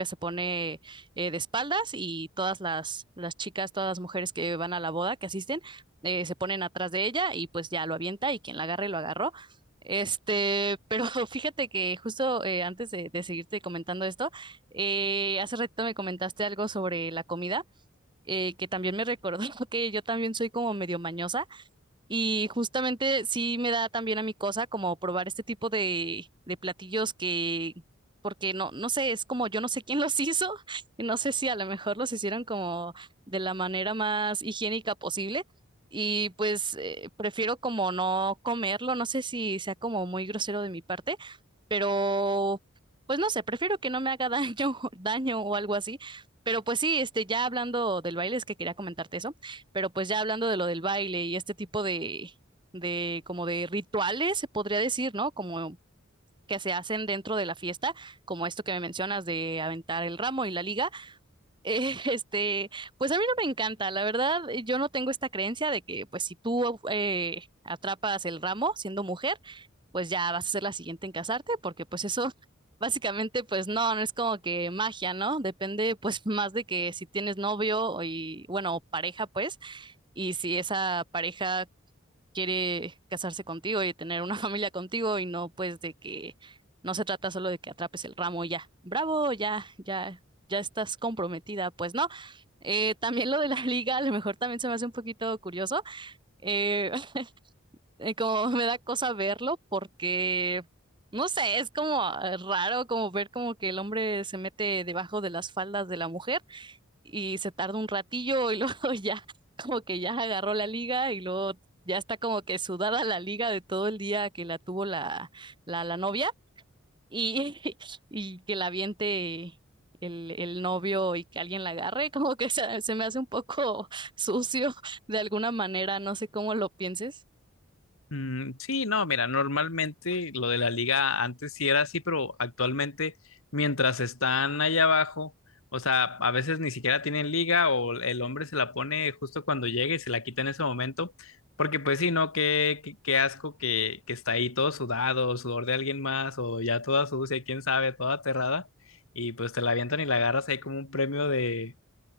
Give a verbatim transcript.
se pone eh, de espaldas y todas las, las chicas, todas las mujeres que van a la boda, que asisten, eh, se ponen atrás de ella y pues ya lo avienta y quien la agarre lo agarró. Este, pero fíjate que justo eh, antes de, de seguirte comentando esto, eh, hace ratito me comentaste algo sobre la comida, eh, que también me recordó que yo también soy como medio mañosa. Y justamente sí me da también a mi cosa como probar este tipo de, de platillos que, porque no, no sé, es como yo no sé quién los hizo, y no sé si a lo mejor los hicieron como de la manera más higiénica posible. Y pues eh, prefiero como no comerlo, no sé si sea como muy grosero de mi parte, pero pues no sé, prefiero que no me haga daño, daño o algo así. Pero pues sí, este, ya hablando del baile, es que quería comentarte eso, pero pues ya hablando de lo del baile y este tipo de, de como de rituales, se podría decir, ¿no? Como que se hacen dentro de la fiesta, como esto que me mencionas de aventar el ramo y la liga, eh, este, pues a mí no me encanta, la verdad, yo no tengo esta creencia de que pues si tú eh, atrapas el ramo siendo mujer, pues ya vas a ser la siguiente en casarte, porque pues eso... Básicamente, pues no, no es como que magia, ¿no? Depende, pues, más de que si tienes novio y, bueno, pareja, pues, y si esa pareja quiere casarse contigo y tener una familia contigo y no, pues, de que no se trata solo de que atrapes el ramo y ya, bravo, ya, ya, ya estás comprometida, pues no. Eh, también lo de la liga, a lo mejor también se me hace un poquito curioso, eh, como me da cosa verlo porque... No sé, es como raro como ver como que el hombre se mete debajo de las faldas de la mujer y se tarda un ratillo y luego ya como que ya agarró la liga y luego ya está como que sudada la liga de todo el día que la tuvo la, la, la novia y, y que la aviente el, el novio y que alguien la agarre, como que se, se me hace un poco sucio de alguna manera, no sé cómo lo pienses. Mm, sí, no, mira, normalmente lo de la liga antes sí era así, pero actualmente mientras están allá abajo, o sea, a veces ni siquiera tienen liga o el hombre se la pone justo cuando llega y se la quita en ese momento, porque pues sí, ¿no? Qué, qué, qué asco que, que está ahí todo sudado, sudor de alguien más o ya toda sucia, quién sabe, toda aterrada y pues te la avientan y la agarras ahí como un premio de,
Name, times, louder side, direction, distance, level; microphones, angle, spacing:
voice 1, 0.0-9.5 9.8-17.6 18.3-21.6 22.1-27.7 28.2-35.4 35.9-41.4 41.7-42.6 43.1-52.3 52.7-55.8 56.5-61.2 61.6-69.7 69.9-72.3 72.8-81.7 82.3-86.5 86.8-90.2 90.5-96.1 96.4-97.3 98.0-100.6 101.1-106.8 107.1-109.2 109.6-111.6 111.9-116.3 117.1-119.5 120.0-127.2, right 3 dB, 25° right, 2.2 m, -30 dB
voice 2, 128.1-133.1 133.5-135.3 135.7-141.3 141.6-148.7 149.2-151.7, left 4 dB, 90° left, 2.5 m, -27 dB
head